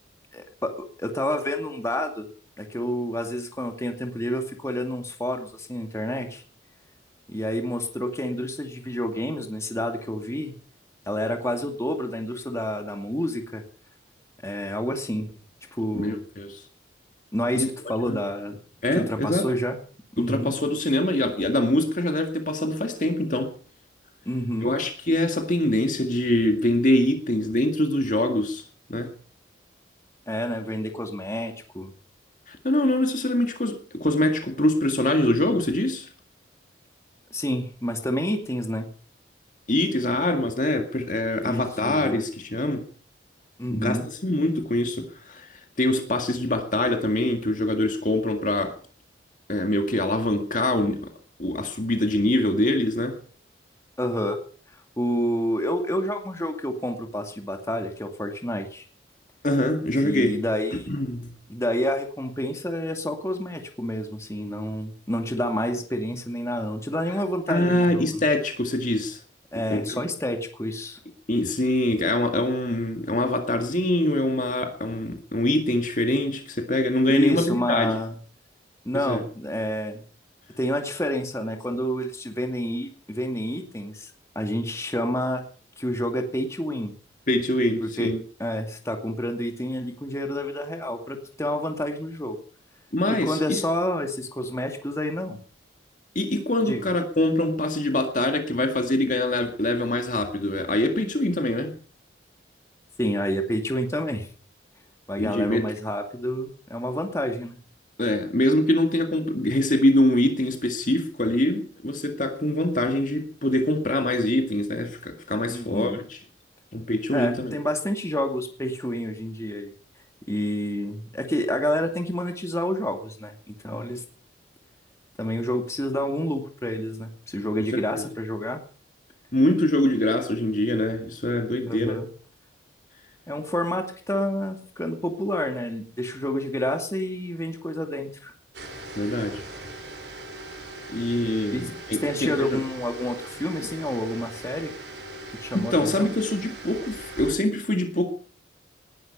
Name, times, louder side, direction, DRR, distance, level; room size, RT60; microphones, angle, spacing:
voice 1, 0.3-2.3 2.6-6.4 7.3-10.5 11.1-13.6 14.4-15.3 15.7-16.2 17.3-18.6 18.9-19.8 20.1-20.5 24.3-24.7 30.3-31.9 37.3-38.9 41.4-42.2 43.6-44.1 54.0-54.4 55.0-58.9 60.0-60.9 61.5-68.1 69.5-71.0 77.1-78.2 78.8-80.0 80.6-85.4 85.8-86.9 87.8-88.1 88.4-92.4 93.1-95.4 96.7-96.8 103.0-104.3 105.1-107.6 115.5-116.0 117.1-119.7 120.3-124.0 125.2-128.6 131.7-132.1 133.3-138.3 141.5-141.7 142.0-144.7 145.4-146.1, equal, 15° left, 4 dB, 2.4 m, -29 dB
voice 2, 15.9-16.6 17.5-17.7 18.0-18.2 18.8-19.5 20.2-23.5 24.6-28.6 28.9-29.1 32.5-36.1 39.7-42.9 43.7-48.8 49.5-51.1 51.4-53.2 59.4-60.4 60.7-61.4 67.5-69.2 69.7-70.0 71.3-78.0 78.9-79.2 87.3-88.2 92.9-93.6 96.2-101.8 105.2-105.7 108.0-116.2 116.7-117.6 127.7-128.1 129.3-132.0 139.0-139.4 140.9-142.6 145.5-148.1, left 1 dB, 45° left, 5 dB, 2.0 m, -24 dB
sound 1, 138.5-147.3, right 2 dB, 70° right, 4.8 m, -40 dB
19.5 x 11.5 x 5.5 m, 0.43 s
head